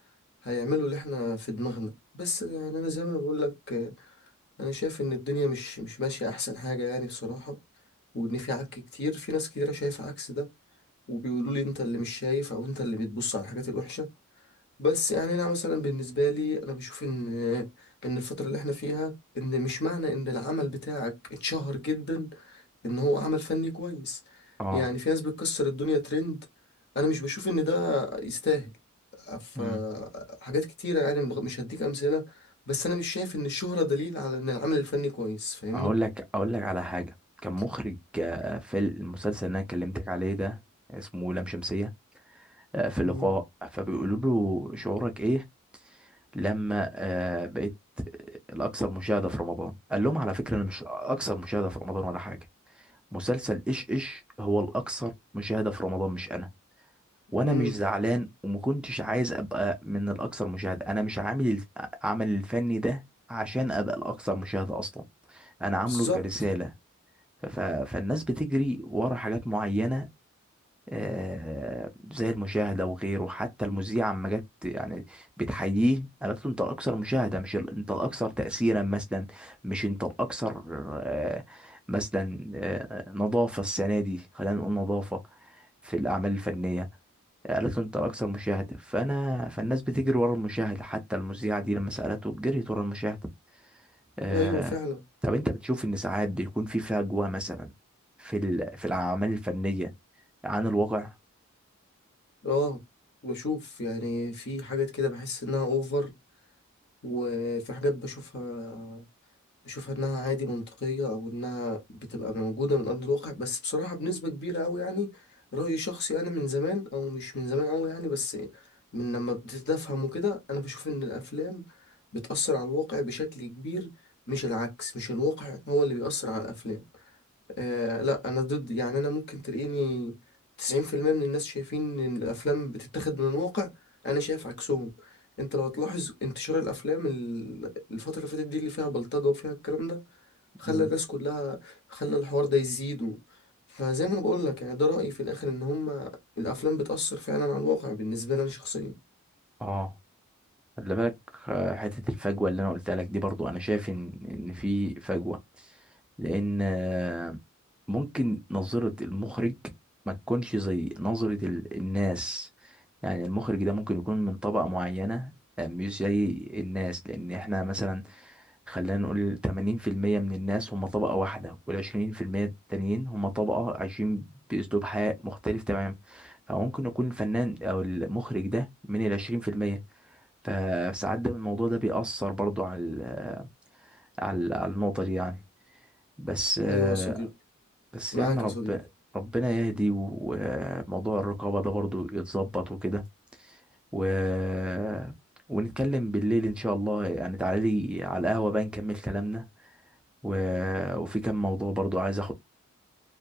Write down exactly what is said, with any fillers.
هيعملوا اللي احنا في دماغنا. بس يعني انا زي ما بقول لك، انا شايف ان الدنيا مش مش ماشيه احسن حاجه يعني بصراحه، وان في عك كتير، في ناس كتيره شايفه عكس ده، وبيقولوا لي انت اللي مش شايف او انت اللي بتبص على الحاجات الوحشه. بس يعني انا مثلا بالنسبه لي انا بشوف ان ان الفتره اللي احنا فيها، ان مش معنى ان العمل بتاعك اتشهر جدا ان هو عمل فني كويس. اه. يعني في ناس بتكسر الدنيا ترند، انا مش بشوف ان ده يستاهل. مم. فحاجات كتيرة يعني مش هديك امثلة، بس انا مش شايف ان الشهرة دليل على ان العمل الفني كويس، فاهمني؟ اقول لك اقول لك على حاجه. كان مخرج آه، في المسلسل اللي انا كلمتك عليه ده، اسمه لام شمسيه. آه، في مم. لقاء فبيقولوا له شعورك ايه لما آه، بقيت الاكثر مشاهده في رمضان. قال لهم على فكره انا مش اكثر مشاهده في رمضان ولا حاجه. مسلسل ايش ايش هو الاكثر مشاهده في رمضان مش انا. وانا مش مم. زعلان وما كنتش عايز ابقى من الاكثر مشاهده. انا مش عامل الف- عمل الفني ده عشان ابقى الاكثر مشاهده اصلا. انا عامله بالظبط. كرساله. ف- ف- فالناس بتجري ورا حاجات معينه، آه، زي المشاهده وغيره. حتى المذيعه اما جت يعني بتحييه قالت له انت الاكثر مشاهده، مش ال- انت الاكثر تاثيرا مثلا، مش انت الاكثر آه، مثلا آه، نظافه السنه دي، خلينا نقول نظافه في الاعمال الفنيه. قالت له انت اكثر مشاهده. فانا فالناس بتجري ورا المشاهده. حتى المذيعه دي لما سالته جريت ورا المشاهده. ايوه آه. فعلا. طب انت بتشوف ان ساعات بيكون في فجوه مثلا في ال- في الاعمال الفنيه عن الواقع؟ اه، بشوف يعني في حاجات كده بحس انها اوفر، وفي حاجات بشوفها بشوفها انها عادي منطقية، او انها بتبقى موجودة من ارض الواقع. بس بصراحة بنسبة كبيرة اوي يعني، رأيي شخصي انا من زمان او مش من زمان اوي يعني، بس من لما ابتديت افهم وكده، انا بشوف ان الافلام بتأثر على الواقع بشكل كبير، مش العكس، مش الواقع هو اللي بيأثر على الافلام. آه لا، انا ضد يعني. انا ممكن تلاقيني تسعين في المية من الناس شايفين ان الافلام بتتاخد من الواقع، انا شايف عكسهم. انت لو تلاحظ انتشار الافلام ال- الفتره اللي فاتت دي، اللي فيها بلطجه وفيها الكلام ده، خلى مم. الناس كلها، خلى الحوار ده يزيد و... فزي ما بقول لك يعني، ده رأيي في الاخر، ان هما الافلام بتأثر فعلا على الواقع بالنسبه لي انا شخصيا. اه. خلي بالك، آه، حته الفجوه اللي انا قلتها لك دي برضو انا شايف ان ان في فجوه. لان آه، ممكن نظره المخرج ما تكونش زي نظره ال- الناس. يعني المخرج ده ممكن يكون من طبقه معينه، آه، مش زي الناس. لان احنا مثلا خلينا نقول ثمانين في المية من الناس هم طبقة واحدة، والعشرين في المية التانيين هم طبقة عايشين بأسلوب حياة مختلف تماما. فممكن يكون الفنان أو المخرج ده من العشرين في المية. فساعات ده الموضوع ده بيأثر برضو على ال- على ال- على النقطة دي يعني. بس ايوه يا آه، صديقي، بس يعني معاك يا صديقي. رب ربنا يهدي، وموضوع الرقابة ده برضو يتظبط وكده. و... ونتكلم بالليل إن شاء الله. يعني تعالى لي على القهوة بقى نكمل كلامنا. و... وفي كام موضوع برضو عايز اخد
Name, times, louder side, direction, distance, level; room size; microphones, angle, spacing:
voice 1, 0.4-3.9 4.6-7.6 8.1-10.5 11.1-14.1 14.8-17.7 18.0-24.2 24.7-26.4 26.9-28.7 29.2-32.3 32.7-35.9 43.0-43.3 57.4-57.7 65.9-66.2 94.3-95.0 102.4-102.8 103.2-106.1 107.0-109.0 109.6-111.8 112.1-115.1 115.5-118.6 118.9-121.6 122.1-123.9 124.3-126.8 127.6-130.1 130.6-133.7 134.0-135.1 135.4-140.0 140.6-143.2 143.7-148.9 186.6-187.3 188.1-188.7, left 2 dB, 50° left, 0.9 m, -30 dB
voice 2, 35.7-37.1 37.4-40.6 40.9-41.9 42.3-45.4 46.0-46.1 46.3-47.7 48.5-52.4 53.1-56.5 57.3-63.0 63.3-65.0 65.3-66.7 67.4-70.1 70.9-86.9 87.4-93.2 94.2-94.7 95.2-97.7 98.2-99.9 100.4-101.1 140.7-140.8 149.6-149.9 150.8-155.7 156.2-157.4 157.9-159.6 160.1-162.8 163.0-165.3 165.6-179.8 180.4-183.5 183.8-185.4 186.2-187.1 187.9-188.8 189.1-193.0 193.4-193.6 193.9-195.1 195.5-199.5 200.2-202.3, equal, 5° right, 0.3 m, -30 dB
2.4 x 2.2 x 2.6 m
head